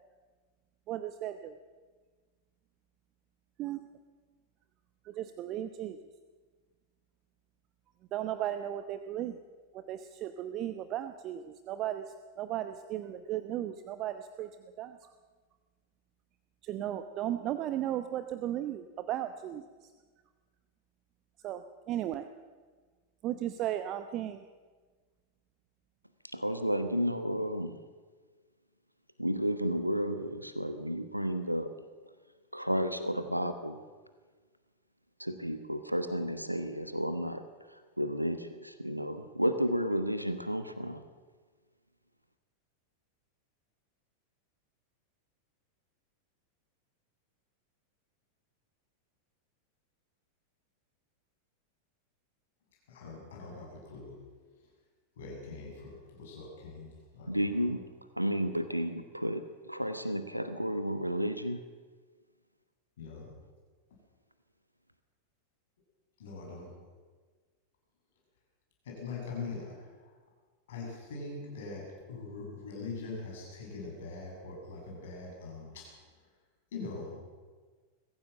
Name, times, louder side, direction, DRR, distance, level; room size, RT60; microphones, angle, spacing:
voice 1, 0.9-1.5 3.6-3.8 5.0-6.0 8.1-9.4 9.7-14.5 14.8-15.1 16.6-19.9 21.4-22.3 23.2-24.4, right 12 dB, 35° right, 10 dB, 0.9 m, -36 dB
voice 2, 26.3-27.8 29.2-31.7 32.5-33.8 35.2-37.4 37.7-41.0 57.3-57.8 58.1-61.6, equal, 90° right, 10 dB, 1.1 m, -32 dB
voice 3, 52.9-54.1 55.2-56.9 57.1-57.7 63.0-63.3 66.2-66.7 68.8-69.7 70.7-75.8 76.7-77.2, left 4 dB, 60° left, -2 dB, 7.6 m, -42 dB
22.5 x 15.0 x 7.7 m, 1.5 s
figure-of-eight pair, 90°, 0 cm